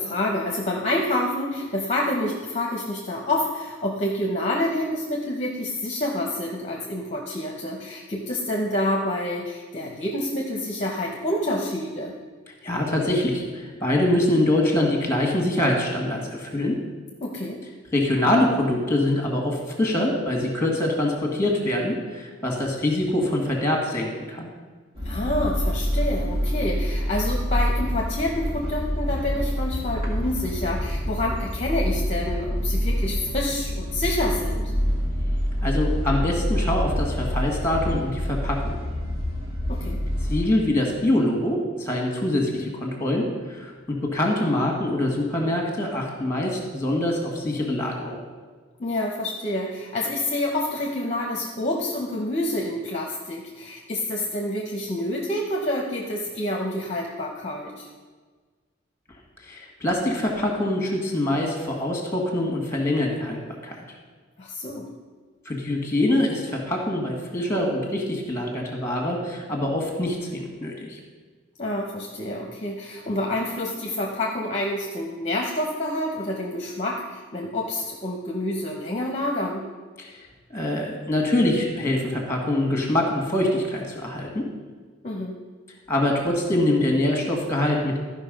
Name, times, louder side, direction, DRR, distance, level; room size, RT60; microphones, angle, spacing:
voice 1, 0.0-12.1 17.2-17.6 25.0-34.7 39.7-40.0 48.8-57.9 64.4-64.9 71.6-79.6 85.0-85.4, left 1 dB, 30° left, 0 dB, 0.8 m, -28 dB
voice 2, 12.6-16.8 17.9-24.5 35.6-38.8 40.3-48.2 59.4-63.8 65.5-71.0 80.0-80.2 80.5-84.4 85.9-88.0, left 1 dB, 15° left, 1 dB, 1.8 m, -24 dB
sound 1, 25.0-40.5, equal, 45° right, 2.3 m, -26 dB
13.0 x 5.4 x 5.3 m, 1.4 s
head